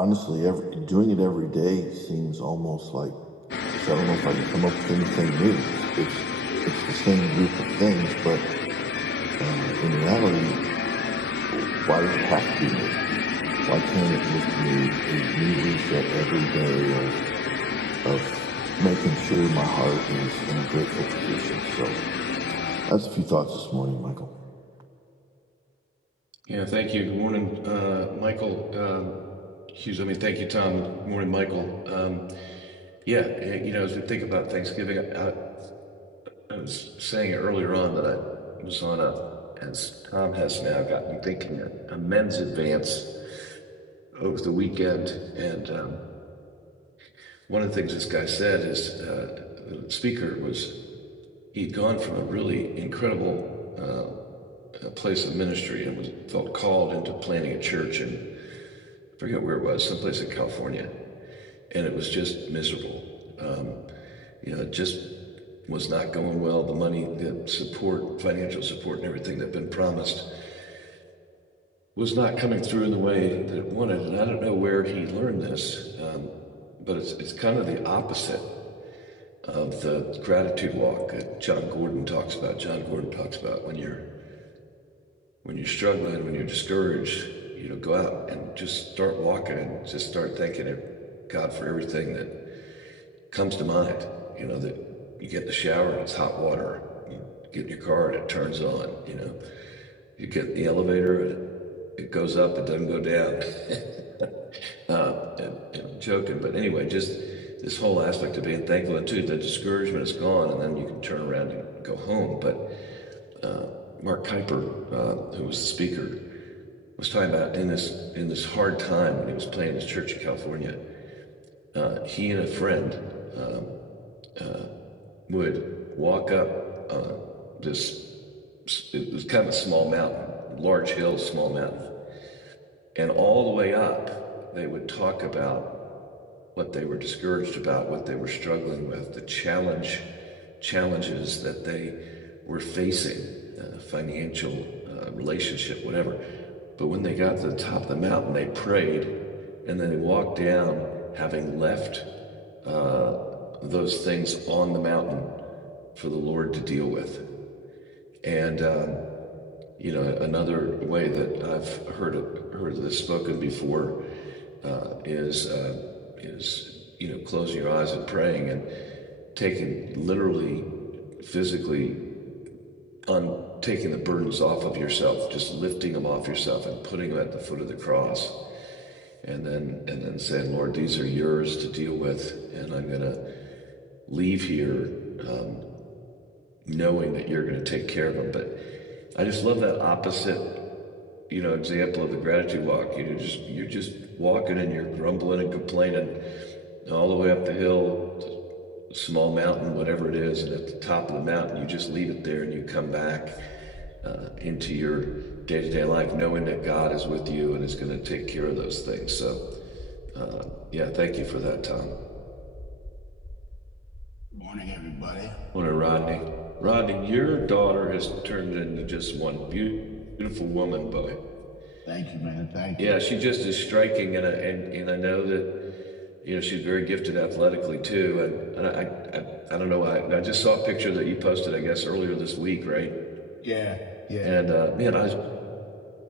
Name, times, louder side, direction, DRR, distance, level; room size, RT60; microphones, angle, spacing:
voice 1, 0.0-3.1 3.7-6.3 6.6-8.5 9.4-10.6 11.5-12.9 13.7-17.2 18.0-18.5 18.8-22.0 22.5-22.6 22.9-24.3, right 1 dB, 20° right, 1 dB, 0.7 m, -25 dB
sound 1, 3.5-22.9, left 5 dB, 60° left, 0.5 m, -28 dB
voice 2, 26.5-29.1 29.7-32.7 33.1-35.3 36.5-38.2 38.6-39.1 39.6-43.6 44.1-46.0 47.0-49.3 49.6-50.7 51.5-53.4 53.8-54.1 54.7-58.8 59.2-60.9 61.3-63.0 63.4-63.8 64.1-65.0 65.7-70.9 72.0-76.3 76.8-78.4 79.4-84.0 85.4-87.3 87.6-90.8 91.3-93.0 93.3-94.0 94.3-94.7 95.2-96.8 97.1-97.2 97.5-99.9 100.2-101.3 102.0-103.8 104.2-113.0 113.4-113.7 114.0-116.5 117.0-120.8 121.7-123.0 123.3-123.7 124.4-124.7 125.3-125.6 126.0-126.5 126.9-127.2 127.6-128.0 128.7-131.8 132.2-132.5 132.9-134.2 134.5-135.6 136.6-140.1 140.6-142.2 142.5-143.3 143.6-146.4 146.8-149.1 149.6-150.8 151.1-152.0 152.6-153.2 153.6-155.2 156.0-157.2 158.2-159.0 159.8-162.3 162.5-165.8 166.2-166.7 167.0-169.0 169.4-170.6 171.2-171.9 173.1-173.3 173.6-178.9 179.2-183.4 184.1-184.9 185.2-185.6 186.7-188.8 189.1-190.4 191.3-196.5 196.8-198.3 198.9-203.7 204.0-205.1 205.5-209.4 210.1-211.9 215.5-216.2 216.6-219.7 220.2-221.1 222.8-225.4 226.2-232.9 234.2-235.1, right 2 dB, 85° right, 3 dB, 1.4 m, -26 dB
sound 2, 203.3-221.2, left 1 dB, 40° left, 0.9 m, -43 dB
voice 3, 214.3-215.4 221.9-222.9 233.4-233.8 234.1-234.4, left 3 dB, 80° left, 4 dB, 1.0 m, -32 dB
23.5 x 20.0 x 9.5 m, 2.9 s
head